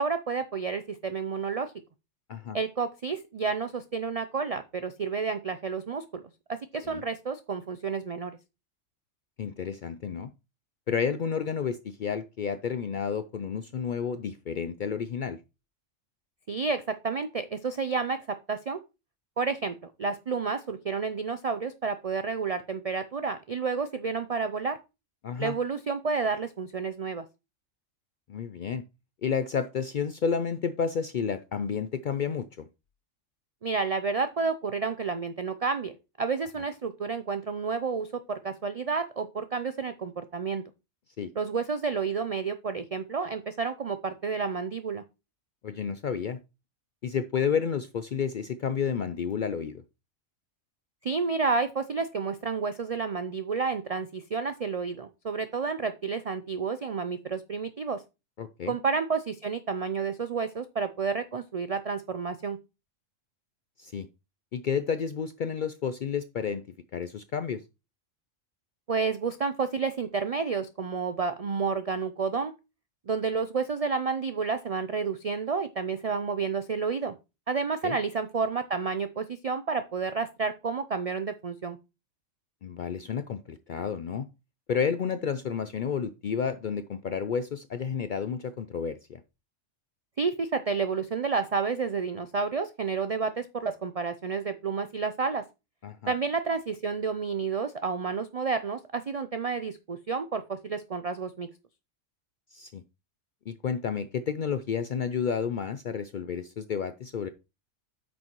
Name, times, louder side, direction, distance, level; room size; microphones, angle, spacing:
voice 1, 0.0-1.7 2.5-6.2 6.5-8.4 16.5-18.8 19.4-24.8 25.4-27.2 33.6-40.6 41.4-45.0 51.0-58.0 58.7-62.6 68.9-72.5 73.1-77.1 77.5-81.8 90.2-95.4 96.1-101.5, right 5 dB, 75° right, 0.3 m, -30 dB
voice 2, 9.4-10.3 10.9-15.4 25.2-25.5 28.3-28.8 29.2-32.7 41.2-41.3 45.6-46.4 47.0-49.8 58.4-58.7 63.8-64.1 64.5-66.6 66.9-67.6 77.8-78.0 82.6-84.3 84.7-89.2 95.8-96.1 102.5-102.8 103.5-107.3, left 6 dB, 65° left, 0.5 m, -31 dB
8.7 x 6.3 x 3.0 m
omnidirectional pair, 1.3 m